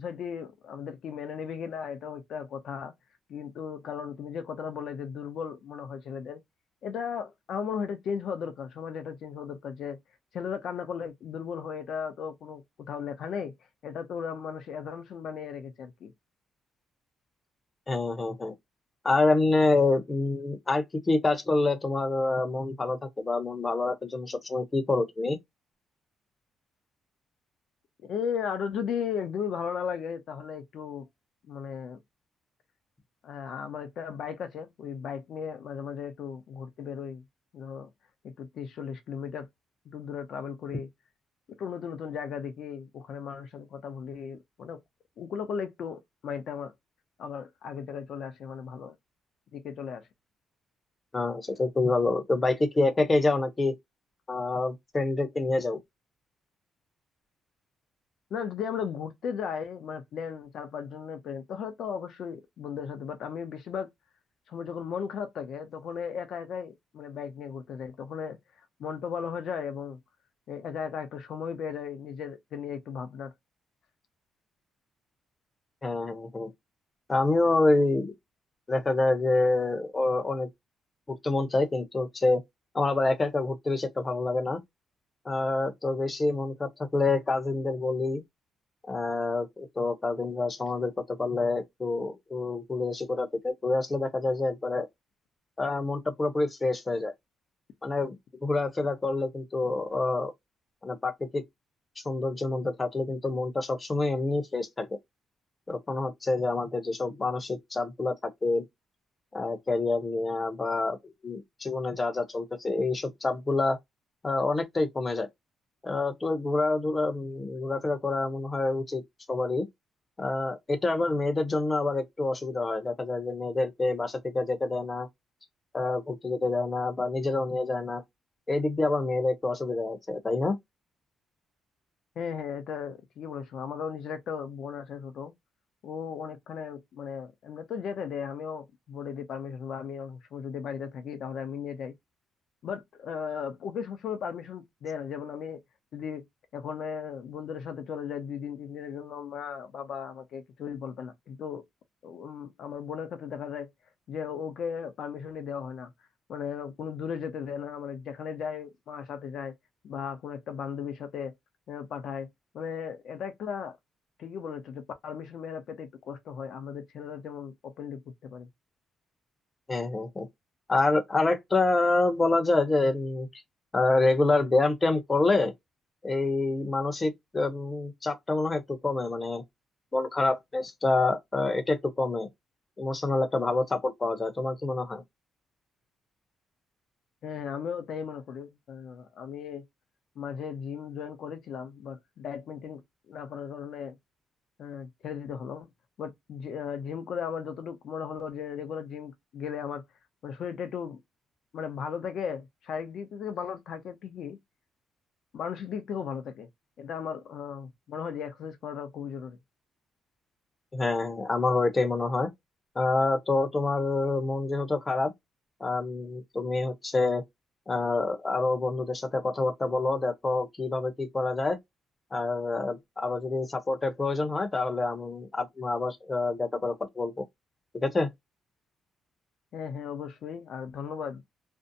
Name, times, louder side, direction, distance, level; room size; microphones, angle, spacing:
voice 1, 0.0-2.9 3.3-6.4 6.8-10.0 10.3-13.5 13.8-16.1 28.0-31.1 31.5-32.0 33.2-37.2 37.5-37.9 38.4-39.5 39.9-40.9 41.6-44.8 45.2-46.7 47.2-49.0 49.5-50.1 58.3-63.9 64.5-68.4 68.8-70.0 70.5-73.3 132.2-135.3 135.8-141.9 142.6-145.6 145.9-146.2 146.5-151.6 152.0-153.7 154.1-155.9 156.3-159.5 159.8-161.3 161.7-162.3 162.5-163.8 164.2-168.5 187.2-189.6 190.2-192.8 193.1-194.0 194.6-195.7 196.0-199.8 200.2-201.0 201.5-204.4 205.3-206.5 206.8-209.4 229.5-231.2, left 7 dB, 70° left, 0.5 m, -36 dB
voice 2, 17.9-18.5 19.0-25.4 51.1-53.7 54.3-55.8 75.8-76.5 77.1-78.1 78.7-80.5 81.1-82.4 82.7-84.6 85.2-88.2 88.9-94.9 95.6-97.1 97.8-100.3 100.8-101.4 102.0-104.9 105.7-108.6 109.3-113.8 114.2-115.3 115.8-119.0 119.3-119.7 120.2-125.1 125.7-128.0 128.5-130.6 169.7-170.3 170.7-173.4 173.7-175.5 176.0-179.4 179.9-182.3 182.8-185.0 210.7-212.3 212.8-215.1 215.6-217.2 217.7-221.6 222.1-227.2 227.7-228.1, left 3 dB, 25° left, 0.6 m, -27 dB
2.6 x 2.0 x 2.6 m
cardioid pair, 90°, 0 cm